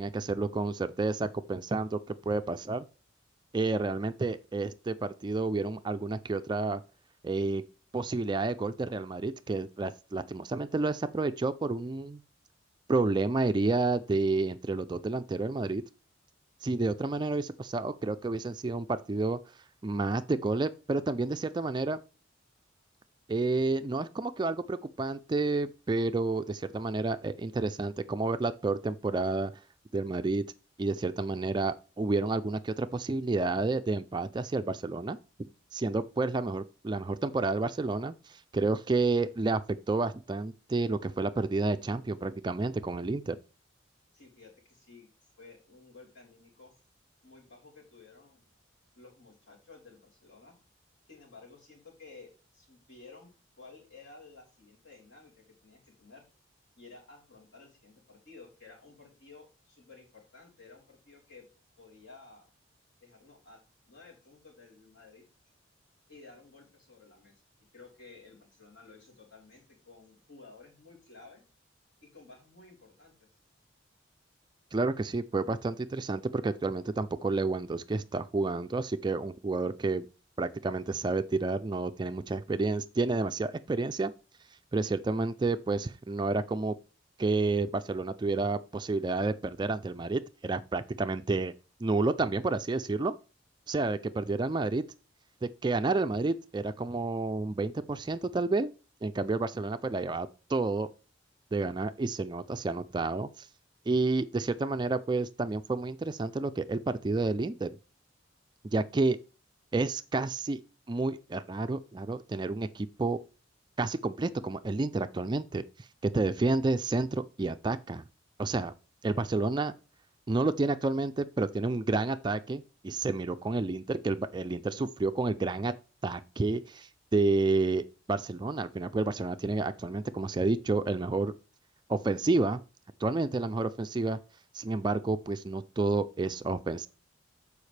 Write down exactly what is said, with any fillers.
hay que hacerlo con certeza, pensando qué puede pasar. Eh, realmente este partido hubieron algunas que otras eh, posibilidades de gol de Real Madrid que lastimosamente lo desaprovechó por un problema, diría, de entre los dos delanteros del Madrid. Si de otra manera hubiese pasado, creo que hubiese sido un partido más de goles, pero también de cierta manera eh, no es como que algo preocupante, pero de cierta manera es interesante cómo ver la peor temporada del Madrid y de cierta manera hubieron alguna que otra posibilidad de, de empate hacia el Barcelona, siendo pues la mejor, la mejor temporada del Barcelona. Creo que le afectó bastante lo que fue la pérdida de Champions prácticamente con el Inter. Sí, fíjate que sí, fue un golpe anímico muy bajo que tuvieron los muchachos del Barcelona. Sin embargo, siento que supieron cuál era la siguiente dinámica que tenían que tener y era afrontar el siguiente partido, que era un partido súper importante, era un partido que podía dejarnos a nueve puntos del Madrid y dar un golpe sobre la mesa. Y creo que el Barcelona lo hizo totalmente con jugadores muy clave y con bajas muy importantes. Claro que sí, fue bastante interesante porque actualmente tampoco Lewandowski está jugando, así que un jugador que prácticamente sabe tirar, no tiene mucha experiencia, tiene demasiada experiencia, pero ciertamente pues no era como que Barcelona tuviera posibilidad de perder ante el Madrid, era prácticamente nulo también, por así decirlo. O sea, de que perdiera el Madrid, de que ganara el Madrid, era como un veinte por ciento tal vez. En cambio el Barcelona pues la llevaba todo de ganar y se nota, se ha notado. Y de cierta manera pues también fue muy interesante lo que es el partido del Inter, ya que es casi muy raro, raro tener un equipo casi completo como el Inter actualmente, que te defiende, centro y ataca. O sea, el Barcelona no lo tiene actualmente, pero tiene un gran ataque y se miró con el Inter, que el, el Inter sufrió con el gran ataque de Barcelona. Al final, pues el Barcelona tiene actualmente, como se ha dicho, el mejor ofensiva, actualmente la mejor ofensiva. Sin embargo, pues no todo es ofensiva.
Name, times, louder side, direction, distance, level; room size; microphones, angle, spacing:
voice 1, 0.0-2.8 3.5-6.8 7.2-7.6 7.9-12.2 12.9-15.8 16.6-19.4 19.8-22.0 23.3-29.5 29.9-30.4 30.8-39.6 39.9-43.4 74.7-80.0 80.4-84.1 84.7-86.8 87.2-91.5 91.8-93.1 93.7-94.8 95.4-98.7 99.0-100.9 101.5-103.5 103.9-107.7 108.6-109.2 109.7-110.6 110.9-113.2 113.8-118.0 118.4-118.7 119.0-119.7 120.3-125.7 126.0-131.3 131.9-132.6 133.0-134.2 134.5-136.9, right 3 dB, 25° right, 0.3 m, -30 dB
voice 2, 44.1-45.1 45.4-46.8 47.2-48.5 48.9-50.5 51.0-53.3 53.6-56.3 56.8-61.4 61.8-62.5 63.0-63.6 63.8-65.3 66.1-67.4 67.7-71.4 72.0-73.4, left 3 dB, 60° left, 4.1 m, -54 dB
13.5 x 5.0 x 3.3 m
head